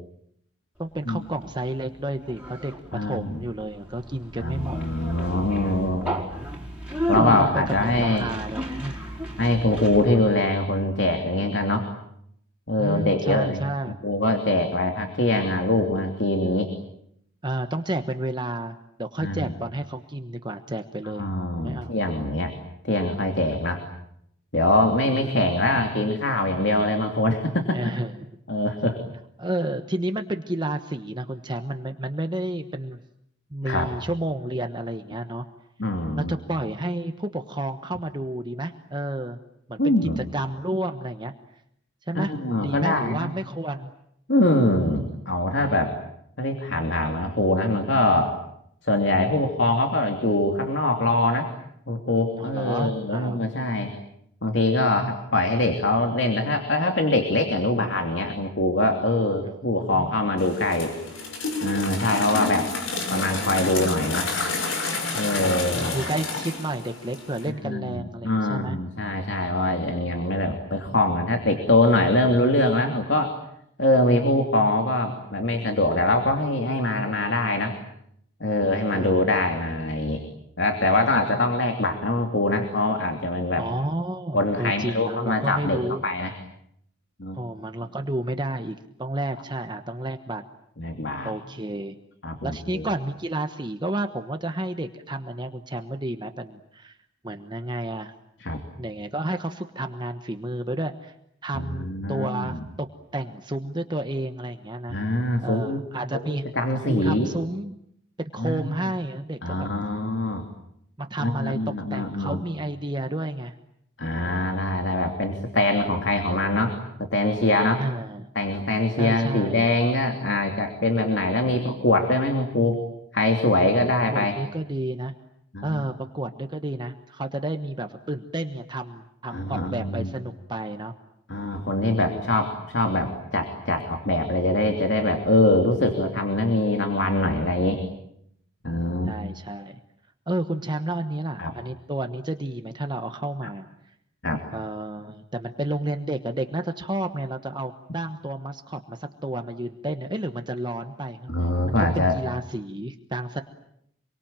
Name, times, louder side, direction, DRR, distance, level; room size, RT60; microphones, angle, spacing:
voice 1, 0.8-4.8 5.9-6.2 7.4-9.0 12.8-14.0 17.4-21.3 21.6-21.9 25.0-26.4 27.7-28.3 29.4-33.0 33.5-35.4 36.2-39.4 39.7-39.9 40.3-41.3 42.0-42.3 42.6-43.9 52.4-53.4 59.4-60.2 65.3-68.8 77.4-77.5 78.9-79.4 83.6-86.0 87.3-90.4 91.2-92.0 92.4-97.0 97.2-98.1 98.8-101.1 101.4-105.0 105.4-106.5 106.8-107.8 108.2-109.7 111.0-113.6 114.1-114.4 117.7-118.3 119.0-119.6 121.5-121.8 124.1-125.1 125.6-130.9 132.1-132.4 139.1-139.8 140.3-143.7 144.5-153.4, right 1 dB, 20° right, 7 dB, 1.2 m, -31 dB
Conversation, 1.0-10.4, equal, 5° right, 4.8 m, -33 dB
voice 2, 2.9-3.4 4.4-6.1 7.1-8.3 9.4-11.9 12.7-13.6 14.0-16.7 19.2-19.5 21.1-22.5 22.8-23.8 24.5-27.9 28.5-29.0 33.6-33.9 35.8-36.3 39.8-40.2 42.1-43.3 44.3-45.9 46.4-48.3 48.8-51.5 51.9-53.9 54.4-60.9 61.6-62.7 63.1-64.3 65.1-66.0 67.6-73.3 73.8-77.7 78.4-80.2 80.6-83.7 84.3-86.3 87.2-87.4 90.8-91.3 92.2-92.8 98.4-98.6 101.5-102.6 104.9-105.8 106.2-107.3 108.4-108.7 109.4-110.5 111.2-112.4 114.0-117.8 118.3-122.8 123.1-124.3 125.5-125.8 129.3-130.1 131.3-137.8 138.6-139.1 141.4-141.5 144.2-144.4 151.3-152.2, left 2 dB, 65° left, 5 dB, 3.1 m, -23 dB
sound 1, 60.4-67.5, left 3 dB, 85° left, 6.0 m, -30 dB
27.5 x 23.5 x 9.0 m, 0.72 s
head